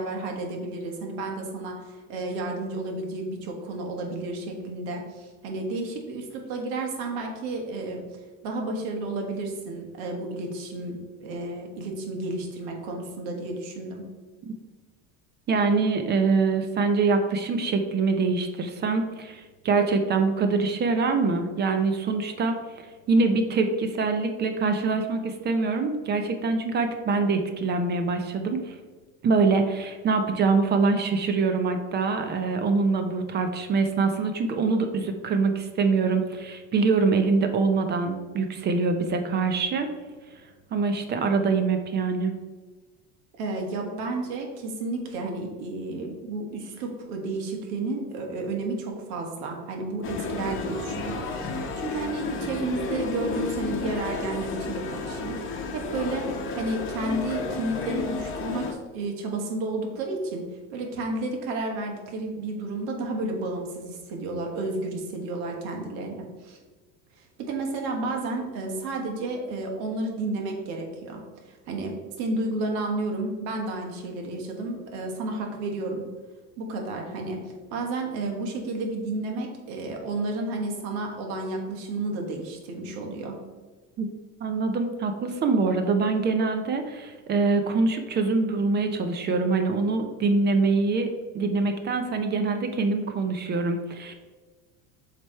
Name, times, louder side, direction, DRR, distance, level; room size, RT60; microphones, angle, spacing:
voice 1, 0.0-8.0 8.4-14.0 43.4-60.4 60.7-66.6 67.2-76.1 76.6-77.4 77.7-83.4, right 2 dB, 75° right, 1 dB, 1.6 m, -32 dB
voice 2, 15.5-22.6 23.1-28.8 29.2-39.9 40.7-42.4 84.0-84.1 84.4-94.1, right 4 dB, 30° right, 6 dB, 0.6 m, -24 dB
sound 1, 50.0-58.7, left 3 dB, 35° left, 0.9 m, -32 dB
7.3 x 3.4 x 4.5 m, 1.3 s
cardioid pair, 145°, 35 cm